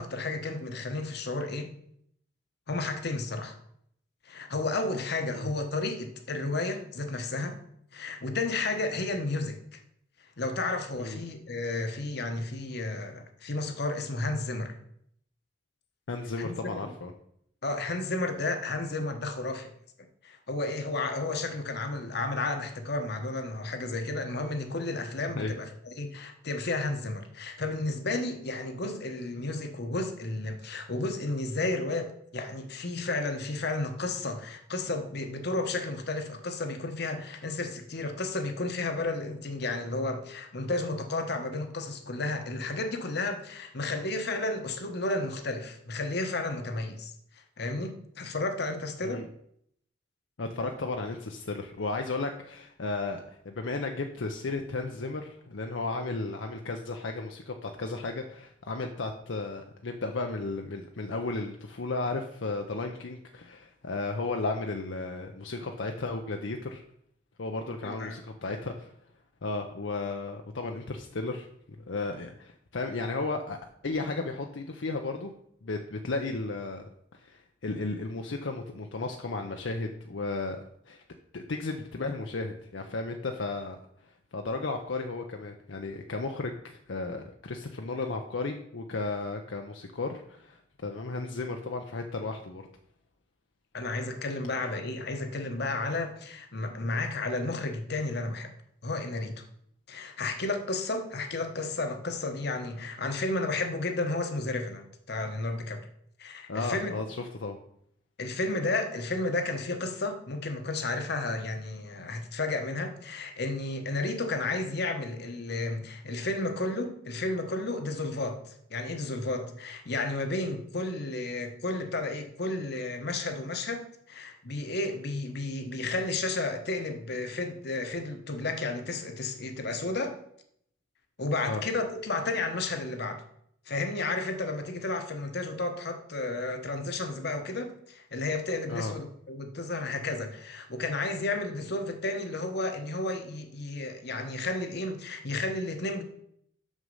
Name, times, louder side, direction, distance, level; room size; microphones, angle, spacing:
voice 1, 0.0-1.7 2.7-3.6 4.2-7.6 7.9-9.8 10.4-14.7 16.4-16.5 16.8-16.9 17.6-19.7 20.2-25.7 26.0-47.1 47.6-49.2 67.8-68.2 93.7-98.5 98.8-99.4 99.9-105.8 106.2-106.9 108.2-130.2 131.2-133.2 133.7-146.0, left 2 dB, 60° left, 1.1 m, -32 dB
voice 2, 16.1-17.1 25.4-25.5 49.0-49.3 50.4-66.8 67.4-68.9 69.4-71.5 71.9-73.6 73.8-75.3 75.6-76.8 77.2-81.0 81.3-83.8 84.0-92.6 106.5-107.6 131.5-131.6 138.7-138.9, left 3 dB, 75° left, 0.7 m, -34 dB
6.4 x 6.3 x 5.5 m
head